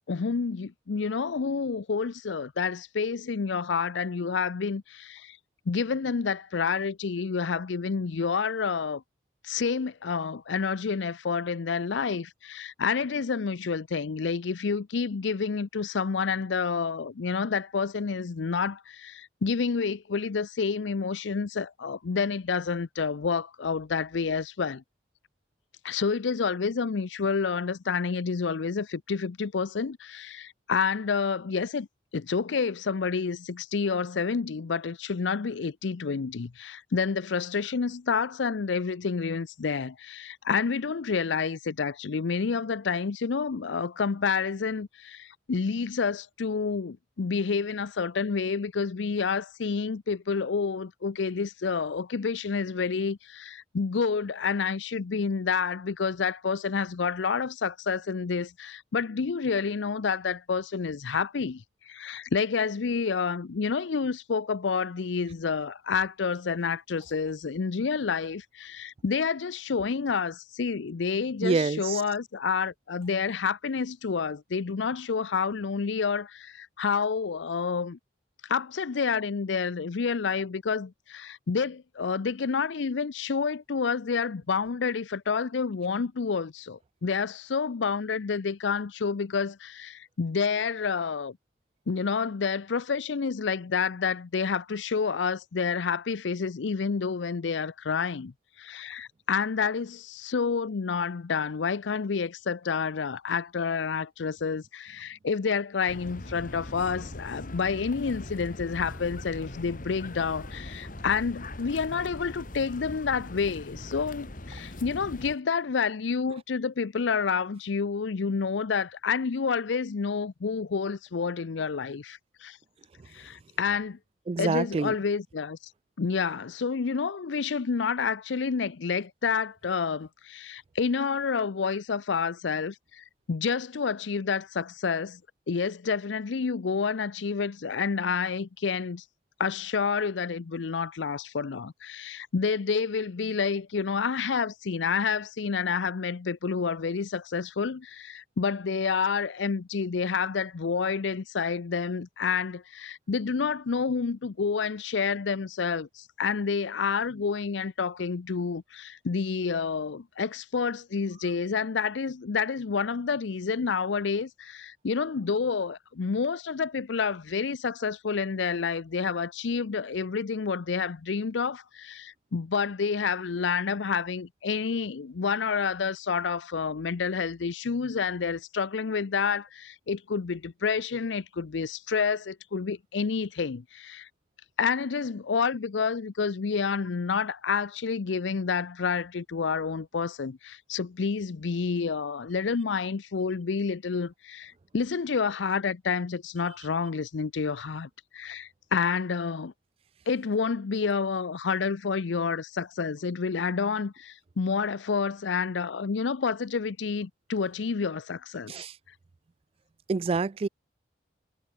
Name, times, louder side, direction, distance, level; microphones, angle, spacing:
voice 1, 0.1-5.4 5.7-9.0 9.4-24.8 25.8-31.9 32.1-78.0 78.5-91.4 91.9-122.6 123.1-124.0 124.4-125.6 126.0-135.2 135.5-139.0 139.4-184.1 184.6-199.5 200.1-208.5, left 5 dB, 85° left, 0.5 m, -29 dB
voice 2, 71.4-72.0 124.3-124.9 208.5-208.7 209.9-210.5, right 4 dB, 30° right, 0.3 m, -27 dB
sound 1, 105.9-115.4, left 1 dB, 50° left, 2.3 m, -41 dB
head